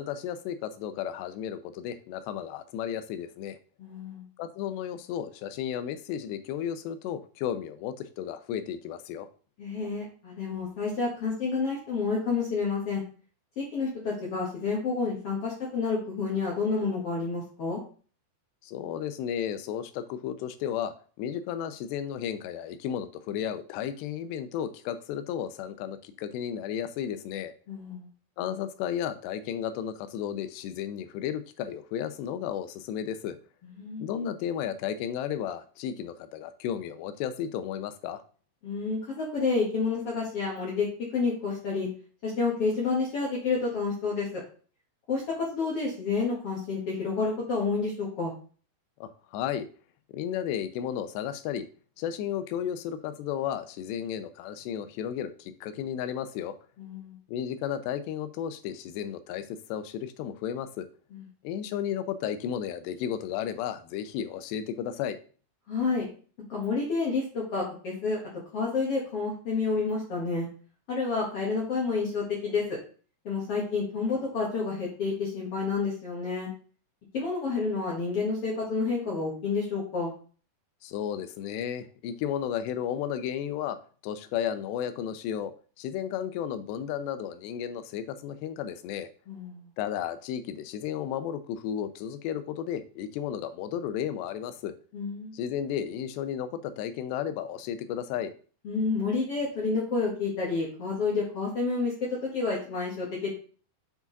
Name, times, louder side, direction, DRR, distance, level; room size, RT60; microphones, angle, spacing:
voice 1, 0.0-3.6 4.4-9.3 18.6-27.5 28.4-33.4 34.0-38.2 49.0-49.7 50.1-51.7 52.0-56.6 57.3-60.9 61.4-65.2 80.8-83.8 84.0-89.1 89.8-94.7 95.3-98.3, left 9 dB, 85° left, 11 dB, 2.8 m, -33 dB
voice 2, 3.8-4.2 9.6-13.0 13.6-17.8 27.7-28.1 33.6-34.0 38.6-41.9 42.2-44.4 45.1-48.3 56.8-57.1 61.1-61.2 65.7-66.1 66.5-68.2 68.5-70.5 70.9-72.8 73.3-76.5 77.1-80.1 89.3-89.7 94.9-95.3 98.6-103.3, left 4 dB, 55° left, -4 dB, 1.7 m, -29 dB
6.9 x 4.8 x 4.0 m, 0.40 s
omnidirectional pair, 4.9 m